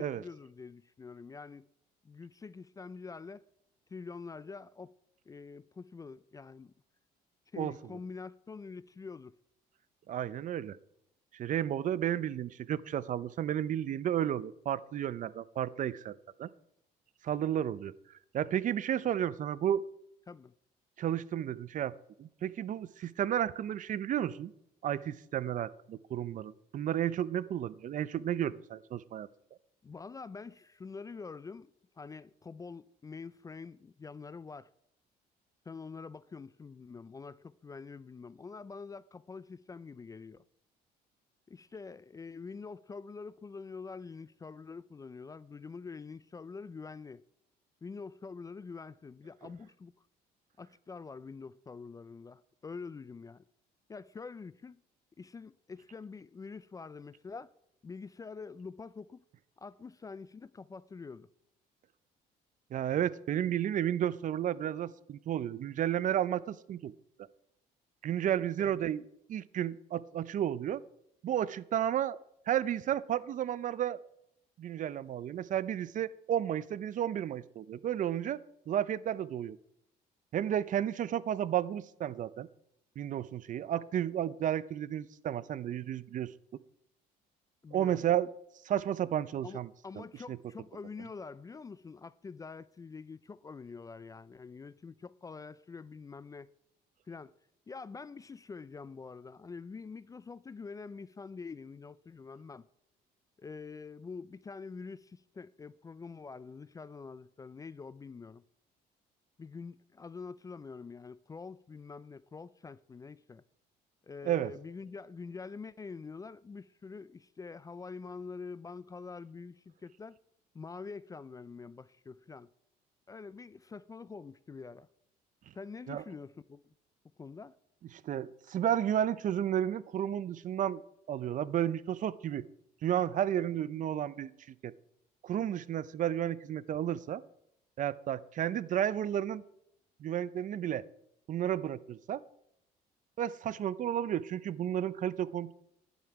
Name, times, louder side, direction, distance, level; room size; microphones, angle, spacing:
voice 1, 0.0-1.7 2.0-3.4 3.9-4.9 5.3-6.7 7.5-9.3 19.0-19.1 20.3-20.5 29.8-34.7 35.7-40.4 41.5-47.2 47.8-49.9 50.6-53.4 53.9-54.8 55.2-57.5 57.8-59.2 59.6-61.3 68.6-68.8 87.6-88.1 89.4-96.5 97.1-97.3 97.7-102.7 103.4-108.4 109.4-113.4 114.0-120.2 120.5-122.5 123.1-124.9 125.5-126.7 127.2-127.5, left 4 dB, 20° left, 0.4 m, -46 dB
voice 2, 10.1-10.8 11.3-16.5 17.2-17.9 18.3-19.8 21.0-24.5 24.8-29.3 62.7-66.9 68.0-69.0 69.3-70.8 71.2-72.2 72.5-74.0 74.6-78.4 78.7-79.6 80.3-82.5 83.0-86.3 87.7-88.3 88.6-89.7 90.0-90.4 114.2-114.5 125.9-126.0 128.0-130.8 131.1-132.4 132.8-134.7 135.2-137.2 137.8-139.4 140.0-140.9 141.3-142.2 143.2-145.5, right 10 dB, 50° right, 0.5 m, -32 dB
11.0 x 10.5 x 4.7 m
cardioid pair, 110°, 17 cm